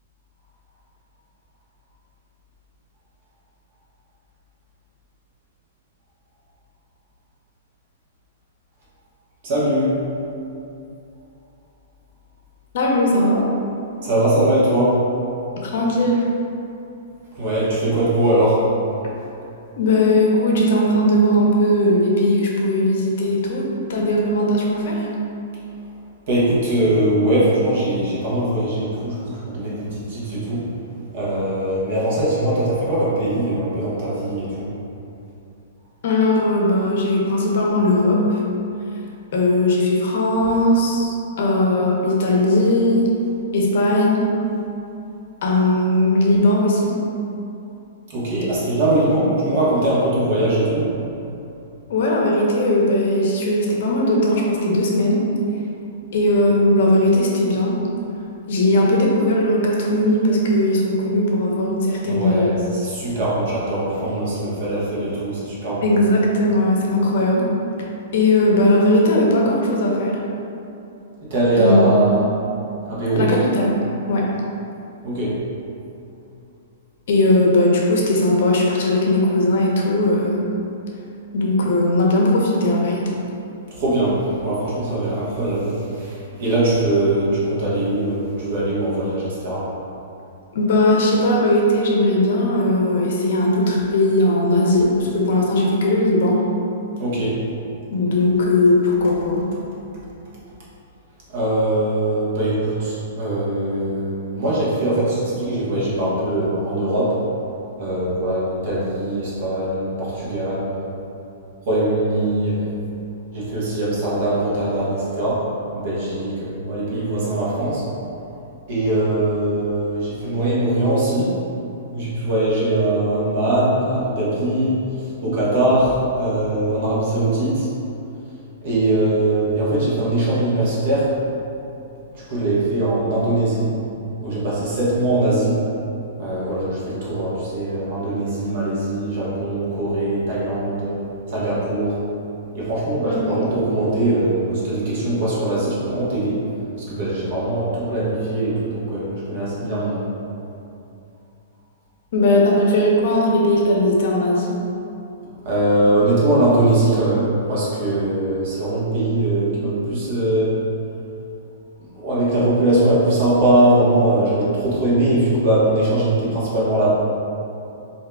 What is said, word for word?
Salut, Salut, ça va? ça va, ça va et toi? Tranquille. Ouais, tu fais quoi de beau alors? Bah écoute, j'étais en train de voir un peu euh, les pays que je pouvais visiter et tout. T'as des recommandations à faire? Bah écoute, euh, ouais, franchement, j'ai j'ai pas mal voyagé et tout, je pense que je peux te donner des petits tips et tout. Euh, mais avant ça, dis-moi, toi, t'as fait quoi comme pays euh, un peu dans ta vie et tout? Alors, euh, bah, j'ai fait principalement l'Europe. Euh, j'ai fait France, euh, Italie, Espagne, euh, Liban aussi. Ok, ah c'était bien le Liban, tu peux me raconter un peu ton voyage et tout? Ouais, la vérité, euh, bah, j'y suis restée pas mal de temps, je crois que c'était deux semaines. Et euh, la vérité, c'était bien. J'ai un peu découvert leur gastronomie parce qu'ils sont connus pour avoir une certaine... Ouais, euh, c'est super bon, j'adore le hummus, le falafel et tout, c'est super bon. Exactement, ouais, c'est incroyable. Et euh, bah, la vérité, il n'y avait pas grand-chose à faire. T'es allé à, Euh, à la Beyrouth? capitale, ouais. Ok. Et euh, bah, du coup, c'était sympa. Je suis partie avec mes cousins et tout. euh, donc, euh, on a bien profité, en vérité. Trop bien. Ouais, franchement, ça avait l'air incroyable. Et là, tu veux, tu comptes aller où? euh, Tu veux aller où en voyage, et cetera. Bah, je sais pas, la vérité, j'aimerais bien euh, essayer un autre pays en Asie. Parce que pour l'instant, j'ai fait que le Liban. Ok. Donc, euh, pourquoi pas. Euh, bah écoute, euh, moi j'ai fait, en fait, je t'explique, j'ai voyagé par un peu euh, en Europe, euh, voilà, Italie, Espagne, Portugal, Royaume-Uni, euh, j'ai fait aussi Amsterdam, Rotterdam, et cetera. Belgique, euh, voilà, les pays voisins à la France. Et euh, j'ai fait le Moyen-Orient aussi, où j'ai pu voyager à Amman, à Abu Dhabi, au Qatar, euh, en Arabie Saoudite. Et, euh, et en fait, j'ai fait un échange universitaire. Du coup, je l'avais fait en Indonésie. Donc, j'ai passé sept mois en Asie. Euh, voilà, je fais le tour, hein, tu sais, euh, Indonésie, Malaisie, Japon, Corée, Thaïlande, euh, Singapour. Et franchement, bah, je peux vraiment te recommander, euh, si tu as des questions quoi, sur l'Asie, je peux vraiment t'aider. Parce que bah, j'ai vraiment tout planifié et tout, donc euh, je connais assez bien. euh. Bah, t'as préféré quoi entre les pays que t'as visités en Asie? Euh, honnêtement, l'Indonésie quand même. Parce que euh, c'est vraiment le pays euh, qui m'a le plus. Euh, bon, avec la population la plus sympa, vraiment, euh, j'avais trop trop aimé. Et vu que bah, mon échange était principalement là-bas.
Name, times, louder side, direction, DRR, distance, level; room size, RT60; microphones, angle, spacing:
voice 1, 9.4-9.9 14.0-15.0 17.4-18.6 26.3-30.7 31.1-34.7 48.1-50.9 62.0-65.9 71.3-72.3 72.9-73.4 75.0-75.3 83.7-89.7 97.0-97.4 101.3-107.2 107.8-110.9 111.6-112.8 113.3-115.4 115.7-117.8 118.7-121.3 121.9-127.7 128.6-131.1 132.1-133.7 134.2-135.6 136.2-142.0 142.5-146.4 146.9-150.0 155.4-160.6 161.8-166.9, right 1 dB, 50° right, -7 dB, 1.1 m, -21 dB
voice 2, 12.7-13.4 15.6-16.2 19.8-23.6 23.9-25.1 36.0-38.4 39.3-43.1 43.5-44.3 45.4-47.0 51.9-55.2 56.1-57.8 58.5-62.6 65.8-67.5 68.1-70.2 71.6-71.8 72.1-72.2 73.2-74.3 77.1-80.4 81.3-83.1 90.5-96.5 97.9-99.5 143.1-143.3 152.1-154.6, left 1 dB, 60° left, -2 dB, 0.6 m, -18 dB
4.8 x 2.7 x 2.3 m, 2.7 s
hypercardioid pair, 165°, 0 cm